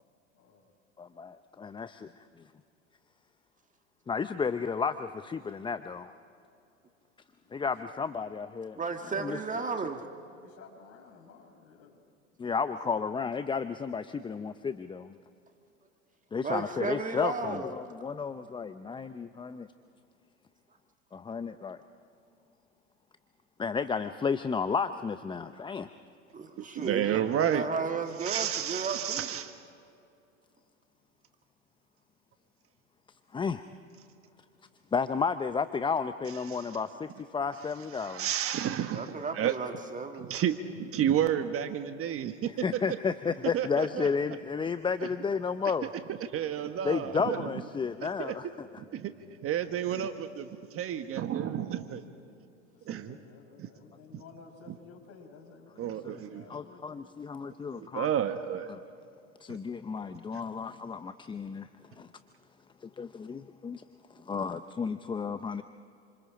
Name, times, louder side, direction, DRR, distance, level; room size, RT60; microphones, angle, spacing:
voice 1, 0.3-0.7 7.4-8.1 8.6-9.8 10.3-12.0 12.5-13.1 52.7-57.0, left 5 dB, 40° left, 2 dB, 6.1 m, -54 dB
voice 2, 1.0-2.1 2.4-2.5 4.1-6.1 7.5-8.8 9.2-9.4 12.4-15.1 16.3-19.7 21.1-21.8 23.6-25.9 33.3-33.6 34.9-37.1 37.3-38.3 42.4-45.9 46.8-48.7 56.0-56.2 56.5-58.1 58.7-58.8 59.4-61.7 62.0-62.1 62.8-63.8 64.1-65.6, left 5 dB, 15° left, 11 dB, 0.6 m, -32 dB
voice 3, 8.8-10.0 16.4-17.7 26.3-29.4 38.9-40.3, right 4 dB, 20° right, 5 dB, 1.7 m, -34 dB
voice 4, 26.6-27.7 28.2-29.5 36.5-36.7 37.9-39.5 40.2-42.5 43.5-44.1 46.2-47.5 48.2-48.3 48.8-49.1 49.4-52.0 52.8-53.2 53.6-53.7 55.8-56.4 57.7-58.7, right 10 dB, 35° right, 8 dB, 1.4 m, -31 dB
28.0 x 27.0 x 5.1 m, 2.6 s
hypercardioid pair, 95°, 38 cm